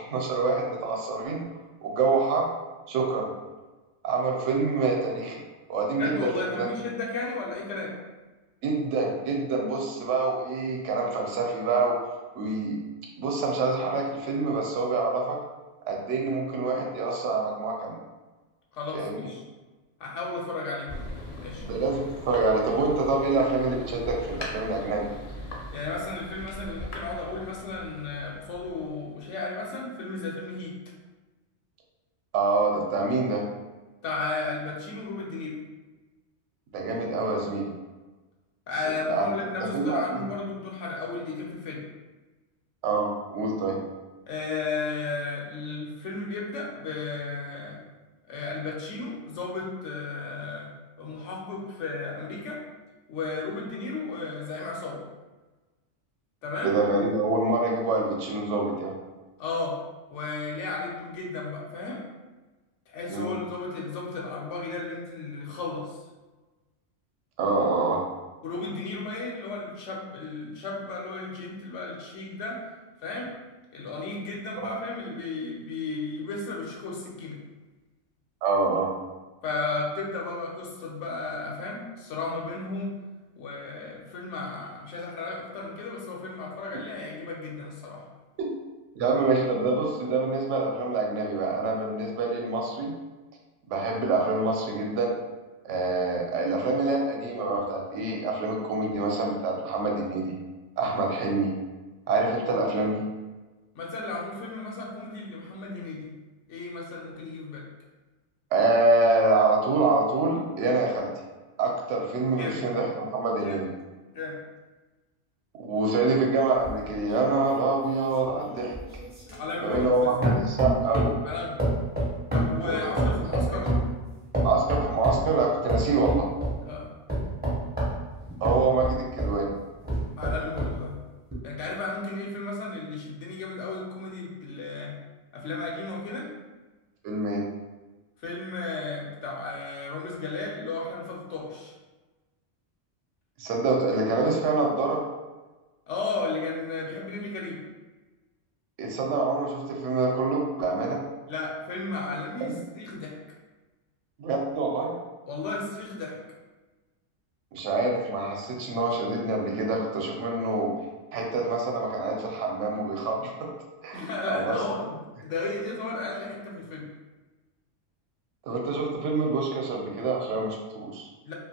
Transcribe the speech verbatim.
اتناشر واحد متعصبين والجو حر، شكرا، عمل فيلم تاريخي وقديم بجد جدا والله فيلم جدا يشدك يعني ولا اي كلام؟ جدا جدا. بص بقى وايه كلام فلسفي بقى، وبص انا مش عايز احرق لك الفيلم، بس هو بيعرفك قد ايه ان ممكن الواحد يأثر على مجموعة كاملة. خلاص فاهمني؟ ماشي، هحاول اتفرج عليه. ماشي. ده لازم تتفرج عليه. طب وانت طب ايه الافلام اللي بتشدك في الافلام الاجنبي؟ يعني مثلا الفيلم مثلا اللي ممكن اقعد اقول مثلا قصاده شاعر، مثلا فيلم زي فيلم هيت اه ده بتاع مين ده؟ بتاع الباتشينو وروبرت دينيرو. ده جامد قوي يا زميلي. س- آه، بقول لك عن ده نفس فيلم الستار عن عاملين ايه؟ برضه بدون حرق اول دقيقتين في الفيلم. اه قول طيب. آه، الفيلم بيبدأ ب آه، الباتشينو ضابط آه، محقق في أمريكا، وروبرت دينيرو آه، زعيم عصابة. ايه تمام. ده غريب، اول مرة يجيبوا الباتشينو ظابط يعني. اه، وليه عليه الدور جدا بقى، فاهم؟ تحس هو مم. الضابط الضابط العرباجي ده اللي ينزل اللي يخلص. اه اه اه. وروبرت دينيرو بقى ايه اللي هو الشاب الشاب بقى اللي هو الجنتل بقى الشيك ده، فاهم؟ الأنيق جدا بقى، فاهم؟ اللي بي بي بيسرق بالشوكة والسكينة. اه اه. فبتبدأ بقى, بقى قصة بقى، فاهم؟ الصراع ما بينهم. وفيلم ع- مش عايز احرق لك اكتر من كده، بس هو فيلم هتفرج عليه هيعجبك جدا الصراحة. يا عم ماشي. طب ده بص، ده بالنسبة للأفلام الأجنبي بقى. أنا بالنسبة لي المصري، بحب الأفلام المصري جدا. آه الأفلام اللي هي القديمة بقى بتاعت إيه، أفلام الكوميدي مثلا بتاعت محمد هنيدي، أحمد حلمي، عارف أنت الأفلام دي. مثلا لو هنقول فيلم مثلا كوميدي لمحمد هنيدي، ايه مثلا ممكن يجي في بالك؟ آه على طول على طول يا أنا يا خالتي، أكتر فيلم من جامد الصين ضحك محمد جامد هنيدي. جامد. وصعيدي في الجامعة الأمريكية، يا نهار أبيض على الضحك، عالمي ما بينه برضه هو بس. أحمد السقا و... عالمي. طب وعسكر في المعسكر. عسكر في المعسكر، أنا كنت ناسيه والله. اه، هو ماجد الكدواني. عالمي برضه ده. انت عارف بقى ممكن ايه الفيلم مثلا اللي شدني جامد قوي الكوميدي بالافلام قديمه وكده؟ فيلم إيه؟ فيلم آه، بتاع آه، رامز جلال اللي هو احلام فتى الطائش. تصدق وت- اللي كان لابس فيها نضارة. اه، اللي كان بيحب نيللي كريم. تصدق أنا عمري ما شفت الفيلم ده كله بأمانة. لا، فيلم عالمي صريخ ضحك. بجد والله. والله صريخ ضحك. مش عارف، ما حسيتش ان هو شددني قبل كده. كنت اشوف منه حتة مثلا لما كان قاعد في الحمام وبيخبط لا لا، او ده هو مثلا. ده هي دي طبعا اقل حته في الفيلم. طب انت شفت فيلم بوشكاش قبل كده؟ عشان انا ما شفتهوش. لا.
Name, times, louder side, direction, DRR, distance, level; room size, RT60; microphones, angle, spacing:
voice 1, 0.0-1.4 1.8-2.5 2.9-3.3 4.0-5.4 5.7-6.7 8.6-12.0 12.4-12.8 13.2-15.4 15.9-18.0 18.9-19.3 21.6-25.1 32.3-33.4 36.7-37.7 39.1-39.3 39.6-40.2 42.8-43.8 56.6-59.0 63.1-63.3 67.4-68.0 78.4-78.9 88.4-88.5 89.0-92.9 93.7-95.1 95.6-100.3 100.8-101.5 102.1-103.0 108.5-111.1 111.6-113.7 115.7-118.7 119.6-121.2 122.6-123.0 123.5-123.6 124.4-126.3 128.4-129.5 137.0-137.5 143.4-145.0 148.8-151.0 152.4-152.6 154.2-154.9 157.5-160.7 161.1-163.3 163.8-164.6 168.5-171.1, right 3 dB, 80° right, 0 dB, 0.9 m, -26 dB
voice 2, 6.0-7.9 18.7-19.4 20.0-20.9 21.4-21.7 25.7-30.8 34.0-35.6 38.7-41.8 44.3-47.8 48.3-50.7 51.0-52.6 53.1-55.0 56.4-56.7 59.4-59.8 60.1-62.0 62.9-66.0 68.4-72.6 73.0-73.3 73.7-77.4 79.4-82.9 83.4-88.0 103.8-106.1 106.5-107.6 112.4-112.6 113.4-113.6 114.1-114.4 119.3-120.1 121.2-121.6 122.3-123.7 126.6-126.9 130.2-131.0 131.4-135.0 135.3-136.3 138.2-141.7 145.9-147.6 151.3-153.2 155.3-156.2 163.9-166.9 171.2-171.3, left 3 dB, 80° left, -2 dB, 0.9 m, -34 dB
Thunder, 20.9-29.2, left 1 dB, 55° left, 0.7 m, -40 dB
sound 1, 116.6-120.0 120.2-121.2 121.6-123.9 124.3-125.3 125.7-126.6 127.1-129.4 129.8-130.8 131.3-131.4, right 1 dB, 15° right, 0.4 m, -28 dB
2.4 x 2.4 x 2.7 m, 1.2 s
omnidirectional pair, 1.2 m